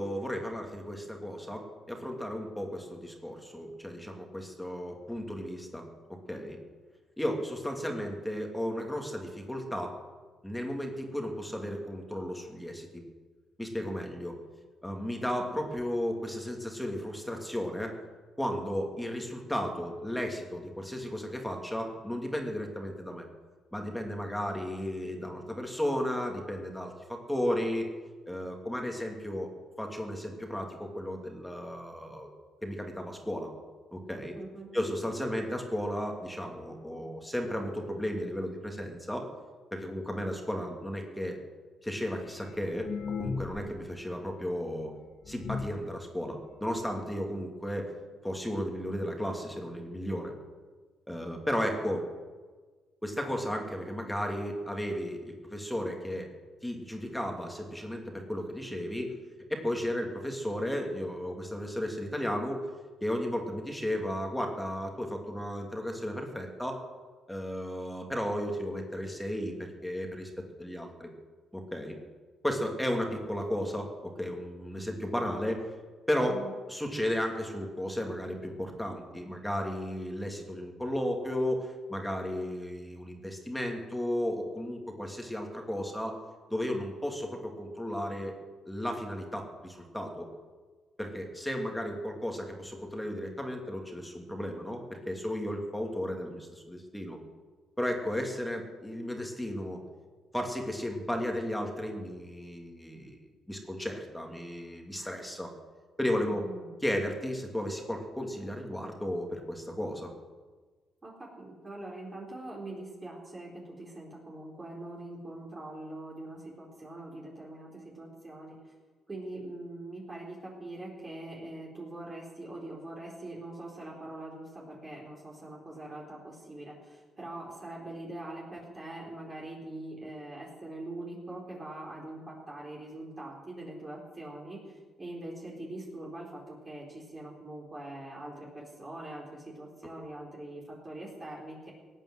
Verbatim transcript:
Vorrei parlarti di questa cosa e affrontare un po' questo discorso, cioè diciamo questo punto di vista, ok? Io sostanzialmente ho una grossa difficoltà nel momento in cui non posso avere controllo sugli esiti. Mi spiego meglio. Eh, mi dà proprio questa sensazione di frustrazione quando il risultato, l'esito di qualsiasi cosa che faccia non dipende direttamente da me, ma dipende magari da un'altra persona, dipende da altri fattori, eh, come ad esempio, faccio un esempio pratico, quello del, che mi capitava a scuola, ok? Io sostanzialmente a scuola, diciamo, ho sempre avuto problemi a livello di presenza, perché comunque a me la scuola non è che piaceva chissà che, o comunque non è che mi faceva proprio simpatia andare a scuola, nonostante io comunque fossi uno dei migliori della classe, se non il migliore. Eh, però ecco, questa cosa anche perché magari avevi il professore che ti giudicava semplicemente per quello che dicevi e poi c'era il professore, io avevo questa professoressa di italiano che ogni volta mi diceva guarda tu hai fatto una interrogazione perfetta, eh, però io ti devo mettere il sei perché per rispetto degli altri, ok? Questo è una piccola cosa, ok? Un, un esempio banale, però succede anche su cose magari più importanti, magari l'esito di un colloquio, magari un investimento o comunque qualsiasi altra cosa dove io non posso proprio controllare la finalità, il risultato, perché se è magari un qualcosa che posso controllare direttamente non c'è nessun problema, no? Perché sono io il fautore del mio stesso destino. Però ecco, essere il mio destino, far sì che sia in balia degli altri mi, mi sconcerta, mi, mi stressa. Quindi volevo chiederti se tu avessi qualche consiglio a riguardo per questa cosa. Ho capito. Allora, intanto mi dispiace che tu ti senta comunque non in controllo di una situazione o di determinate situazioni. Quindi mm, mi pare di capire che eh, tu vorresti, oddio, vorresti, non so se è la parola giusta perché non so se è una cosa in realtà possibile, però sarebbe l'ideale per te magari di eh, essere l'unico che va ad impattare i risultati delle tue azioni e invece ti disturba il fatto che ci siano comunque altre persone, altre situazioni, altri fattori esterni che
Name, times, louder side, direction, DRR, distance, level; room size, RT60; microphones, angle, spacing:
voice 1, 0.0-5.8 6.3-6.6 7.2-9.9 10.4-13.0 13.6-14.4 14.8-17.9 18.4-23.3 23.7-27.8 28.3-29.5 29.8-32.3 32.6-33.5 33.9-34.3 34.7-39.2 39.7-41.4 41.8-42.9 43.2-44.9 45.3-47.9 48.2-50.3 51.1-52.1 53.0-56.3 56.6-59.1 59.5-62.7 63.0-66.8 67.3-70.3 70.6-71.1 71.5-72.0 72.4-75.7 76.1-76.4 76.7-86.1 86.5-88.4 88.7-90.3 91.0-97.2 97.8-99.8 100.3-103.2 103.5-105.5 106.0-106.4 106.8-110.1, equal, 5° left, 2 dB, 2.8 m, -34 dB
voice 2, 34.3-34.7 76.2-76.5 106.3-106.7 111.0-113.5 113.8-118.6 119.1-134.6 135.0-141.7, right 1 dB, 25° right, -3 dB, 4.0 m, -43 dB
sound 1, 42.2-43.8 44.1-44.2 44.8-44.9 45.2-45.9 46.6-46.7 47.0-47.1 47.4-47.7 48.5-48.6 48.9-49.0 49.6-49.7 50.0-50.1, left 5 dB, 65° left, 1.4 m, -37 dB
17.5 x 9.1 x 7.8 m, 1.4 s
cardioid pair, 90°, 0 cm